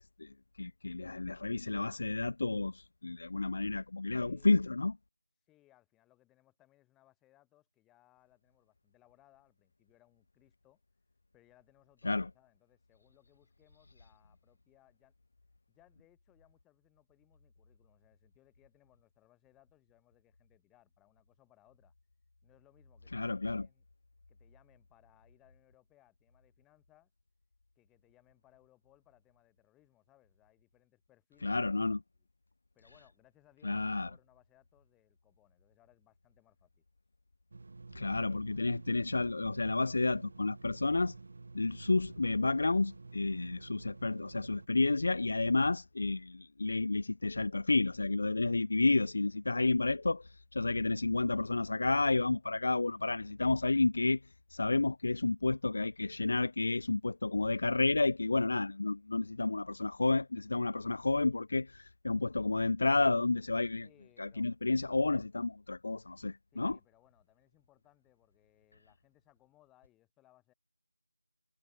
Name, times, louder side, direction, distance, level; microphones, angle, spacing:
voice 1, 0.2-4.9 12.0-12.3 23.1-23.7 31.4-32.0 33.6-34.1 37.9-41.1 41.5-54.2 54.5-63.9 64.2-66.8, left 3 dB, 55° left, 0.4 m, -31 dB
voice 2, 4.1-4.6 5.5-10.8 11.3-15.1 15.7-21.9 22.4-23.9 24.3-27.1 27.8-31.6 32.7-36.8 45.5-45.7 63.8-64.5 66.5-70.5, left 16 dB, 5° left, 4.3 m, -67 dB
sound 1, 37.5-44.7, right 3 dB, 45° right, 1.2 m, -51 dB
figure-of-eight pair, 170°, 0 cm